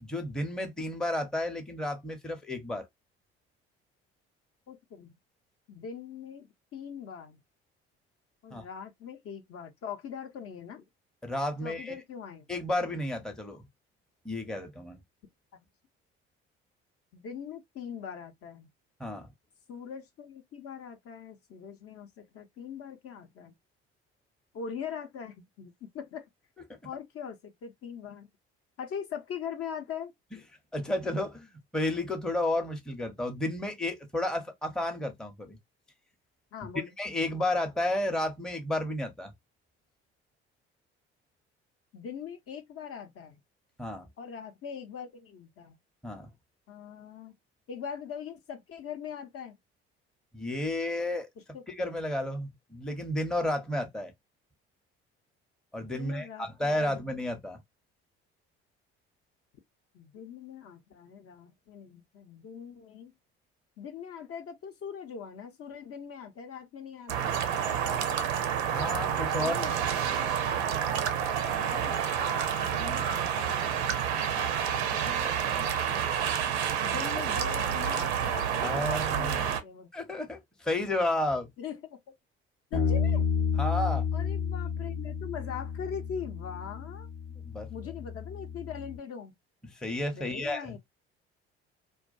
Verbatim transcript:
जो दिन में तीन बार आता है लेकिन रात में सिर्फ एक बार। ओके, दिन में तीन बार और हाँ। रात में एक बार। चौकीदार तो नहीं है ना? रात में क्यों आए? एक बार भी नहीं आता, चलो ये कह देता हूँ मैं। अच्छा, दिन में तीन बार आता है। हाँ। सूरज तो एक ही बार आता है, सूरज नहीं हो सकता। तीन बार क्या आता है? ओरियर आता है। और क्या हो सकता है तीन बार? अच्छा, ये सबके घर में आता है। अच्छा चलो पहली को थोड़ा और मुश्किल करता हूँ, दिन में एक, थोड़ा आस, आसान करता हूँ सॉरी। हाँ, दिन में एक बार आता है, रात में एक बार भी नहीं आता। दिन में एक बार आता है हाँ, और रात में एक बार भी नहीं आता। हाँ। आ, एक बार बताओ, ये सबके घर में आता है? ये सबके घर में लगा लो, लेकिन दिन और रात में आता है, और दिन में आता है रात में नहीं आता। दिन में आता है रात में नहीं आता। दिन में दिन में आता है तब तो सूरज हुआ ना। सूरज दिन में आता है, रात में नहीं आता। कुछ और सही जवाब। सच्ची में? हाँ। अरे बाप रे, मैं तो मजाक कर रही थी। वाह, मुझे नहीं पता था मैं इतनी टैलेंटेड हूँ। सही है, सही है।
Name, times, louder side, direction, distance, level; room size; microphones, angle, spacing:
voice 1, 0.0-2.9 8.5-8.6 11.2-12.0 12.5-13.6 14.2-15.0 19.0-19.3 30.7-31.5 31.7-35.6 37.0-39.3 43.8-44.1 46.0-46.3 50.3-51.3 51.7-54.1 55.7-57.6 68.7-69.6 78.6-79.5 79.9-81.5 83.5-84.1 87.4-87.7 89.7-90.8, left 1 dB, ahead, 0.6 m, -32 dB
voice 2, 4.7-5.1 5.7-7.4 8.4-10.8 11.6-12.5 17.1-18.7 19.7-23.5 24.5-26.2 26.8-28.3 28.8-30.1 36.5-36.9 41.9-43.4 44.2-45.8 46.7-47.4 47.7-49.6 51.5-51.6 55.9-57.0 59.9-63.1 63.8-67.4 69.4-69.8 71.6-72.0 72.5-74.0 74.8-76.1 76.8-79.9 81.6-82.0 82.7-83.3 84.1-87.1 87.7-89.3 90.1-90.8, left 7 dB, 45° left, 0.6 m, -41 dB
sound 1, 67.1-79.6, right 8 dB, 85° right, 0.5 m, -29 dB
Bass guitar, 82.7-89.0, left 6 dB, 90° left, 0.7 m, -31 dB
2.2 x 2.2 x 2.5 m
hypercardioid pair, 55°, 32 cm